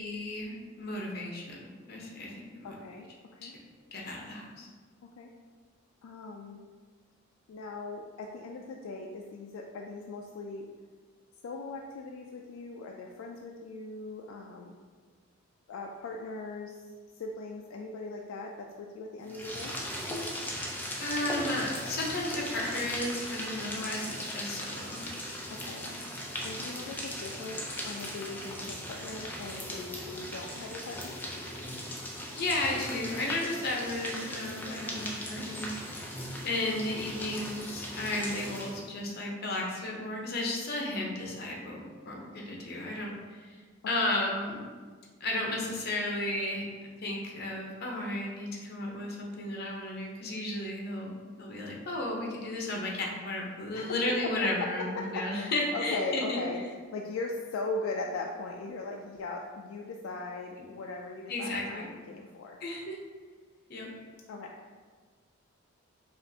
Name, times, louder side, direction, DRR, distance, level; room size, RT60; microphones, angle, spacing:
voice 1, 0.0-2.8 3.4-3.5 3.9-4.7 21.0-25.0 32.3-36.1 36.4-43.1 43.4-43.6 43.9-44.6 45.2-46.6 47.0-56.4 61.3-61.9 62.6-63.0 63.7-63.9, left 1 dB, 50° left, -1 dB, 0.7 m, -34 dB
voice 2, 2.6-3.1 3.3-3.5 5.0-5.3 6.0-6.6 7.5-10.7 11.4-14.7 15.7-19.7 25.5-25.9 26.4-31.2 44.0-44.1 53.7-56.6 56.9-62.6 64.3-64.5, left 3 dB, 75° left, 1 dB, 0.3 m, -39 dB
sound 1, 19.2-38.9, equal, 10° left, 0.5 m, -38 dB
5.1 x 2.5 x 2.7 m, 1.5 s
head